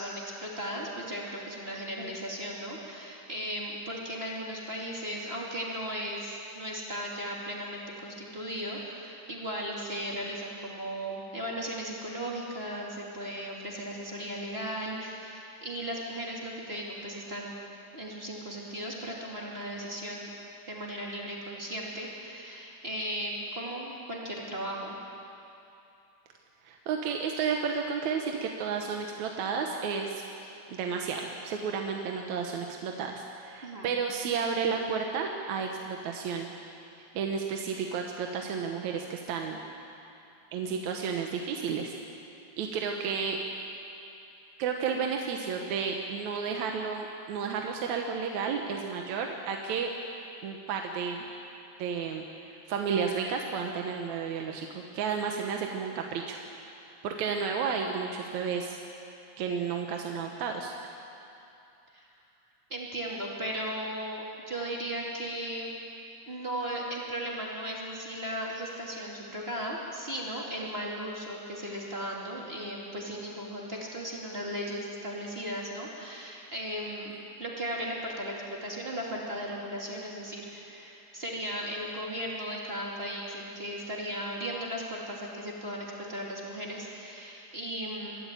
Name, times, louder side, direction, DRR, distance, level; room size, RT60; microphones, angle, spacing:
voice 1, 0.0-17.6 17.9-20.3 20.7-25.0 30.5-30.6 33.6-33.9 61.9-62.1 62.7-65.7 66.3-77.1 77.4-88.2, equal, 20° right, -3 dB, 2.7 m, -36 dB
voice 2, 26.7-30.2 30.7-36.5 37.1-39.6 40.5-42.0 42.6-43.4 44.6-49.9 50.4-51.2 51.8-56.4 57.0-58.8 59.4-60.7, right 6 dB, 70° right, 2 dB, 2.3 m, -32 dB
24.0 x 12.5 x 9.1 m, 2.8 s
omnidirectional pair, 3.6 m